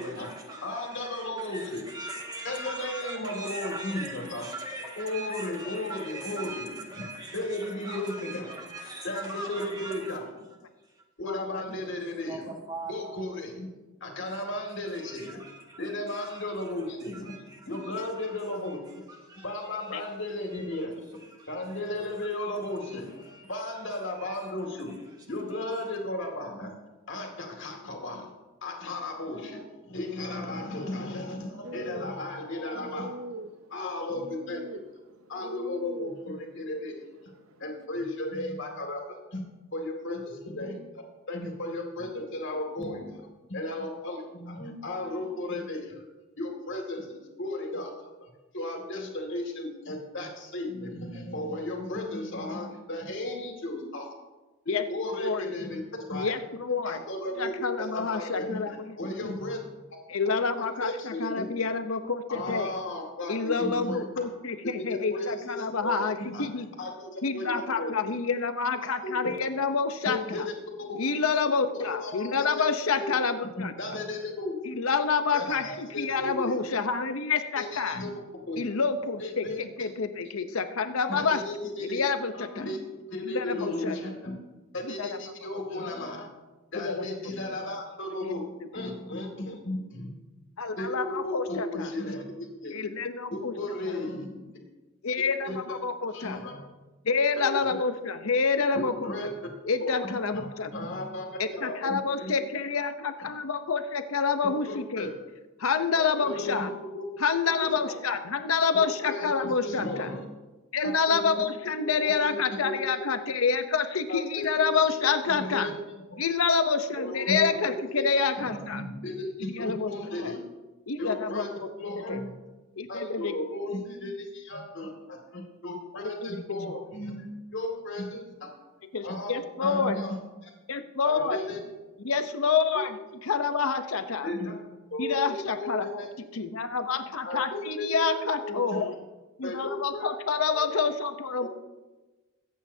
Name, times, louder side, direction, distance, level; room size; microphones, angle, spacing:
voice 1, 0.0-10.2 10.8-11.0 12.0-13.2 14.3-16.7 17.0-18.8 19.1-20.2 20.5-20.9 21.2-21.8 22.2-22.4 22.7-23.7 23.9-24.5 25.6-25.8, right 2 dB, 20° right, 1.9 m, -42 dB
voice 2, 0.6-1.8 2.4-4.5 5.0-6.7 7.3-8.5 9.0-10.3 11.2-12.6 12.9-13.7 14.0-15.5 15.8-19.0 19.4-21.2 21.5-25.0 25.3-26.7 27.1-28.3 28.6-33.1 33.7-34.6 35.3-37.0 37.6-39.4 39.7-46.1 46.4-47.9 48.2-54.1 54.6-55.8 56.1-56.3 56.8-58.6 58.9-59.6 60.6-61.5 62.3-64.1 64.8-66.5 66.8-67.9 69.0-69.3 70.0-70.5 70.8-71.0 71.7-72.6 73.0-73.1 73.6-74.6 75.3-76.6 77.6-78.1 78.5-78.6 79.2-79.6 81.1-82.0 82.3-82.8 83.1-84.4 84.7-86.3 86.7-90.1 90.8-92.7 93.3-94.3 95.4-95.6 96.1-96.6 97.4-97.8 98.7-99.3 99.8-102.3 104.6-105.1 106.0-107.1 107.8-107.9 108.7-110.2 110.8-111.5 111.8-113.0 114.1-114.9 115.2-115.7 116.1-116.2 117.0-118.1 118.4-120.4 121.0-121.5 121.8-122.3 122.9-128.2 129.0-130.2 131.1-131.6 131.9-132.0 132.7-132.9 133.3-133.4 134.2-134.5 134.9-136.1 137.2-138.8 139.4-140.1 140.5-140.7 141.4-141.5, left 1 dB, 60° left, 2.3 m, -35 dB
voice 3, 11.2-11.9 19.9-20.0 54.7-55.5 56.1-57.0 57.4-59.0 59.2-59.3 60.1-62.7 63.3-66.7 67.2-70.5 70.9-73.7 74.7-78.0 78.6-81.4 81.8-82.7 83.2-84.0 84.8-85.2 86.8-87.1 88.2-88.4 90.6-91.9 92.7-93.5 95.0-96.4 97.0-99.1 99.7-100.7 101.4-105.1 105.6-106.7 107.2-110.1 110.7-115.7 116.2-118.8 119.4-120.3 120.9-121.4 122.0-122.2 122.8-123.3 126.2-126.6 128.9-130.0 130.7-131.4 132.0-133.0 133.2-134.3 135.0-138.9 139.4-141.5, left 5 dB, 85° left, 0.8 m, -28 dB
sound 1, 31.6-37.8, right 2 dB, 70° right, 0.6 m, -43 dB
22.5 x 8.6 x 2.8 m
head